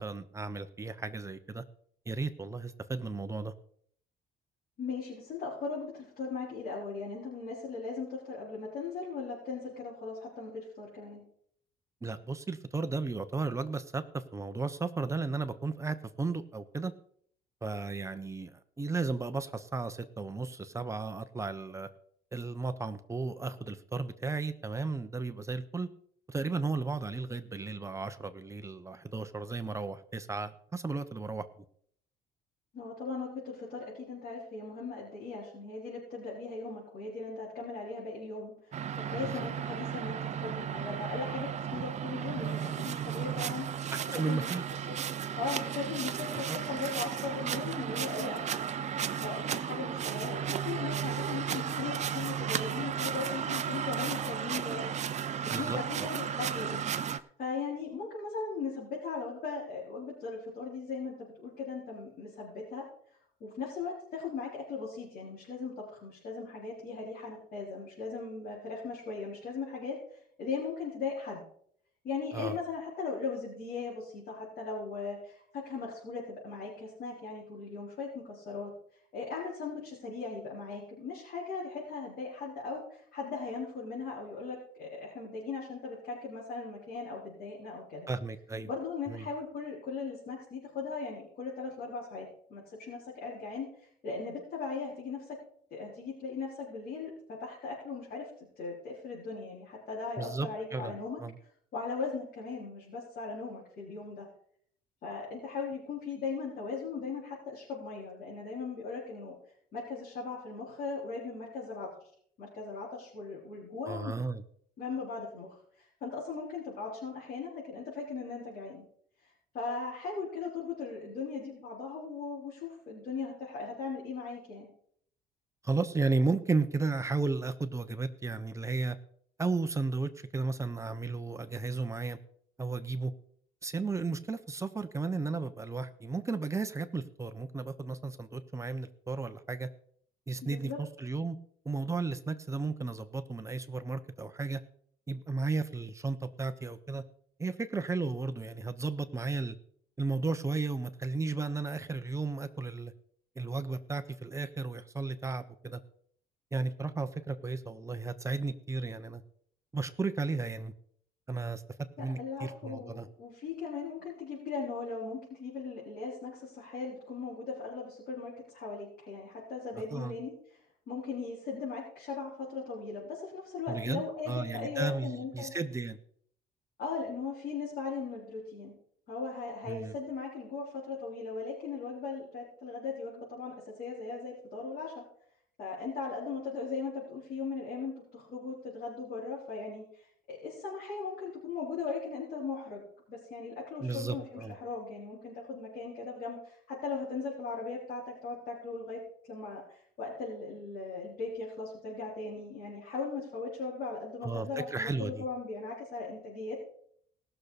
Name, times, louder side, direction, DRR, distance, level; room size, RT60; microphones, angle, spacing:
voice 1, 0.0-1.6 2.1-3.5 12.0-16.9 17.6-21.9 22.3-25.9 26.3-31.5 39.2-39.4 43.9-44.6 46.5-46.6 55.5-56.1 72.3-72.6 88.1-88.7 89.1-89.3 100.2-100.9 101.2-101.4 113.9-114.4 125.6-129.0 129.4-132.2 132.6-133.1 133.6-139.7 140.3-141.4 141.6-144.6 145.1-147.0 147.4-149.6 150.0-152.9 153.4-155.8 156.5-159.2 159.7-160.7 161.3-161.6 162.0-163.1 169.9-170.2 173.7-176.0 179.7-179.9 193.8-194.5 204.2-205.2, right 3 dB, 15° right, 10 dB, 1.0 m, -34 dB
voice 2, 4.8-11.2 32.7-38.5 39.1-43.9 44.3-44.5 45.0-48.6 49.2-56.8 57.4-61.1 61.4-62.8 63.4-71.4 72.0-78.7 79.1-88.1 88.6-95.4 95.7-98.3 98.6-101.2 101.7-104.3 105.0-109.4 109.7-111.9 112.4-114.1 114.8-115.6 116.0-118.8 119.5-124.7 140.4-140.8 162.2-170.3 170.9-175.5 176.8-178.7 179.1-185.0 185.6-199.0 199.3-206.6, left 4 dB, 60° left, -6 dB, 4.4 m, -38 dB
sound 1, 38.7-57.2, right 8 dB, 40° right, 0.7 m, -34 dB
18.5 x 6.7 x 4.2 m, 0.62 s
cardioid pair, 110°, 17 cm